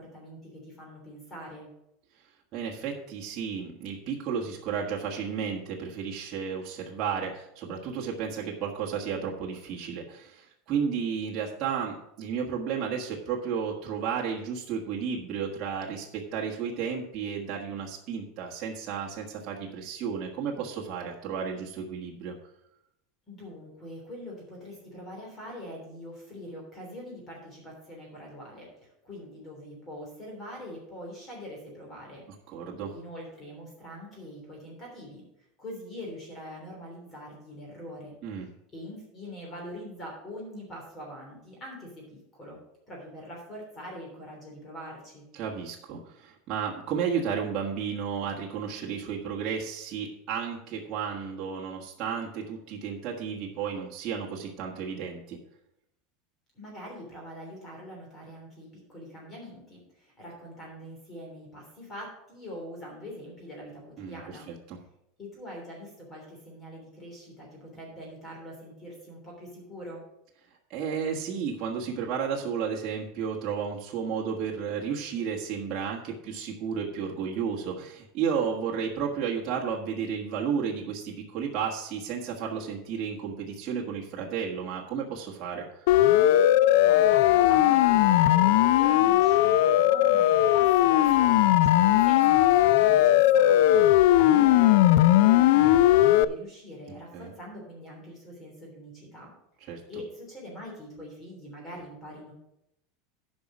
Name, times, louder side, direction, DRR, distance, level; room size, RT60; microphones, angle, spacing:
voice 1, 0.0-1.7 23.3-32.2 32.9-35.2 35.6-38.2 38.7-42.6 42.9-45.2 56.5-64.5 65.2-70.0 86.6-93.7 94.0-99.3 99.9-102.3, equal, 20° left, -2 dB, 3.2 m, -43 dB
voice 2, 2.5-22.3 32.5-32.9 38.2-38.5 45.3-55.4 64.0-64.2 64.5-64.8 70.7-85.9 95.6-95.8 97.1-97.3 99.7-99.8, right 7 dB, 35° right, -3 dB, 1.5 m, -33 dB
Siren, 85.9-96.2, left 13 dB, 65° left, 0.4 m, -19 dB
10.5 x 5.4 x 6.1 m, 0.82 s
supercardioid pair, 160°, 0 cm